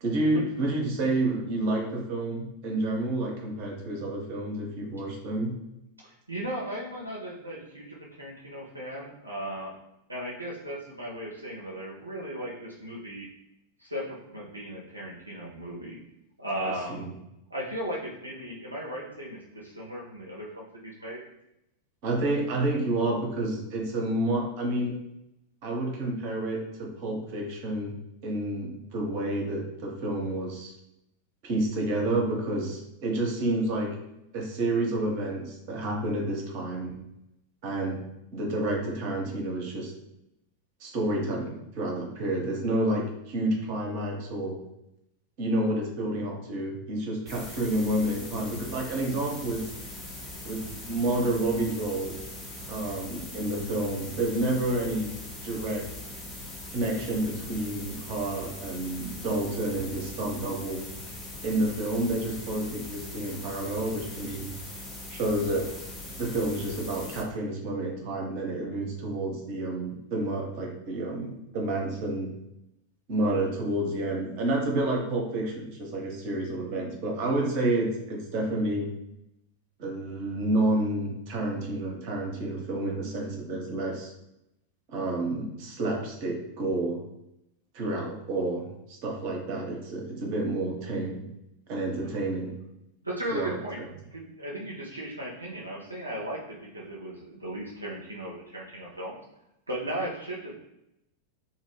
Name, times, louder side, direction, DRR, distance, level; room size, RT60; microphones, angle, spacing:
voice 1, 0.0-5.6 16.6-17.1 22.0-25.0 25.6-27.9 28.2-30.7 31.4-34.0 34.3-36.9 37.6-38.0 38.3-39.9 40.8-44.6 45.4-49.7 50.4-52.2 52.7-55.1 55.4-55.9 56.7-60.9 61.4-64.5 65.1-65.7 66.2-72.3 73.1-78.9 79.8-84.1 84.9-87.0 87.7-91.3 91.7-92.6 93.3-93.6, right 1 dB, 45° right, 0 dB, 0.6 m, -29 dB
voice 2, 6.0-9.7 10.1-13.3 13.8-16.0 16.4-17.1 17.5-21.2 92.0-92.1 93.0-93.8 94.1-99.2 99.7-100.6, right 1 dB, 85° right, -3 dB, 0.4 m, -36 dB
sound 1, 47.3-67.2, left 1 dB, 20° left, 0.6 m, -41 dB
2.1 x 2.0 x 3.1 m, 0.85 s
figure-of-eight pair, 90°, 0 cm